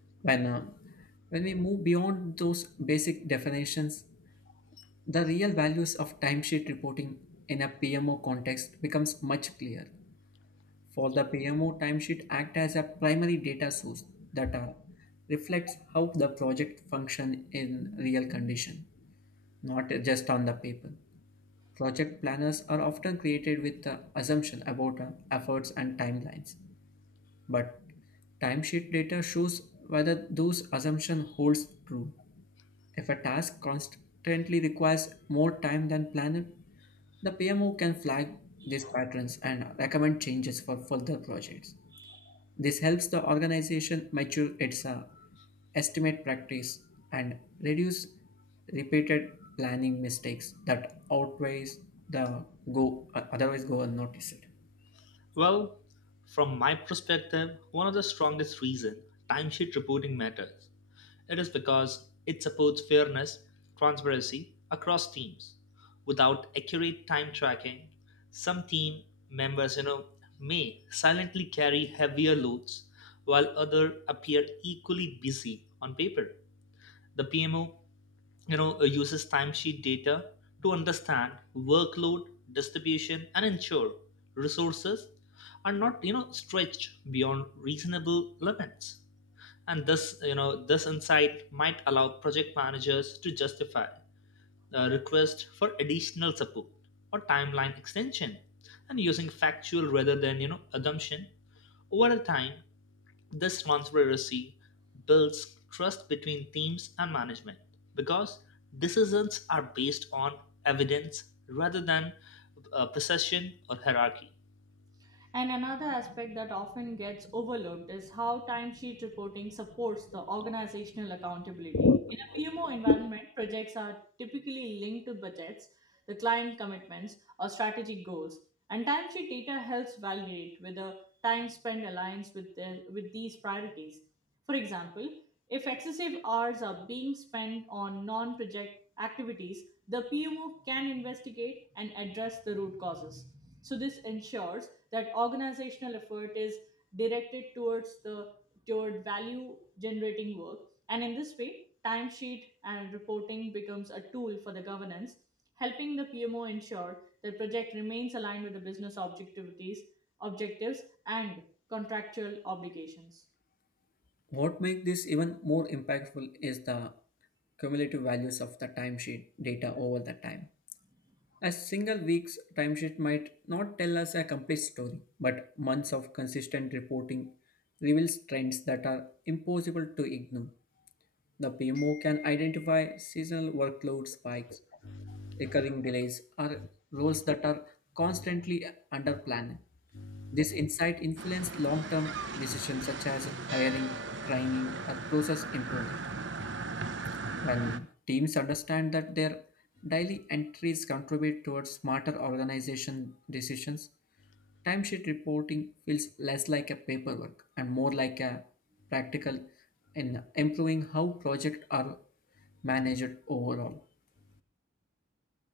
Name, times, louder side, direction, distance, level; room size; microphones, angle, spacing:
voice 1, 0.2-0.7 1.3-4.0 5.1-7.2 7.5-9.9 11.0-14.0 14.3-14.7 15.3-18.8 19.6-20.9 21.8-26.4 27.5-27.7 28.4-32.1 33.0-33.9 34.2-36.5 37.2-38.4 38.6-41.7 42.3-45.3 45.7-46.8 47.1-48.1 48.7-49.3 49.6-51.8 52.1-54.4 164.3-166.9 167.6-170.5 171.4-177.3 177.8-180.5 181.4-184.4 185.4-186.6 186.9-187.6 188.0-189.6 190.3-194.0 194.3-196.0 197.4-199.4 199.8-203.9 204.6-208.4 208.9-209.5 209.9-212.0 212.6-213.8, left 3 dB, 45° left, 0.9 m, -32 dB
voice 2, 55.4-55.7 56.3-59.0 59.3-60.5 61.3-62.0 62.3-63.4 63.8-64.4 64.7-65.5 66.1-67.9 68.3-69.0 69.3-70.0 70.4-76.3 77.2-77.7 78.5-80.3 80.6-83.9 84.4-85.1 85.4-89.0 89.4-93.9 94.7-96.7 97.1-98.4 98.9-101.3 101.9-102.6 103.3-104.5 105.1-107.6 107.9-108.4 108.7-111.2 111.5-112.4 112.7-114.2 121.7-122.4 122.9-123.0 184.8-185.4 189.9-190.4 192.5-192.6, left 4 dB, 80° left, 0.8 m, -30 dB
voice 3, 115.2-121.9 122.3-125.6 126.1-128.4 128.7-133.9 134.5-135.2 135.5-139.6 139.9-144.7 144.9-146.6 146.9-148.3 148.7-150.6 150.9-151.5 151.8-155.1 155.6-159.8 160.2-161.4 161.7-163.1 169.5-169.6, right 1 dB, 20° right, 2.2 m, -36 dB
sound 1, 191.2-197.8, right 3 dB, 70° right, 1.3 m, -38 dB
21.0 x 17.5 x 3.5 m
head